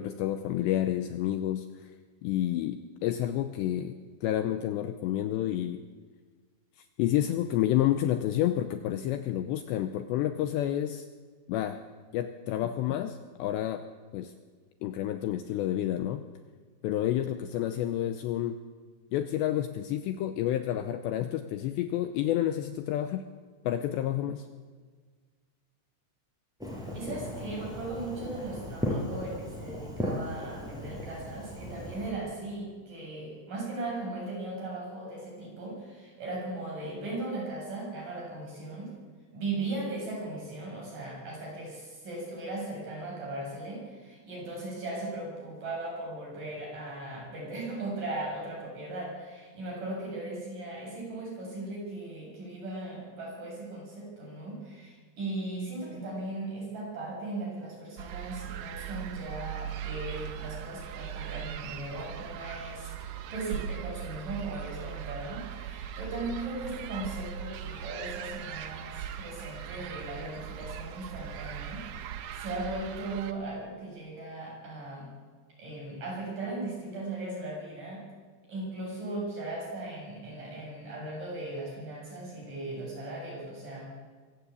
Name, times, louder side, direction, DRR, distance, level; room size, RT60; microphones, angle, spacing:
voice 1, 0.0-1.7 2.2-4.0 4.2-5.8 7.0-11.1 11.5-11.8 12.1-13.9 14.1-14.3 14.8-16.2 16.8-18.6 19.1-23.3 23.6-24.4, left 12 dB, 80° left, 9 dB, 2.7 m, -29 dB
Fireworks, 26.6-32.1, equal, ahead, 5.7 m, -36 dB
voice 2, 26.9-38.9 39.3-75.1 75.6-78.1 78.5-83.9, right 2 dB, 40° right, -2 dB, 9.1 m, -38 dB
sound 1, 58.0-73.3, right 10 dB, 80° right, 2.0 m, -39 dB
24.5 x 15.0 x 8.5 m, 1.5 s
omnidirectional pair, 5.7 m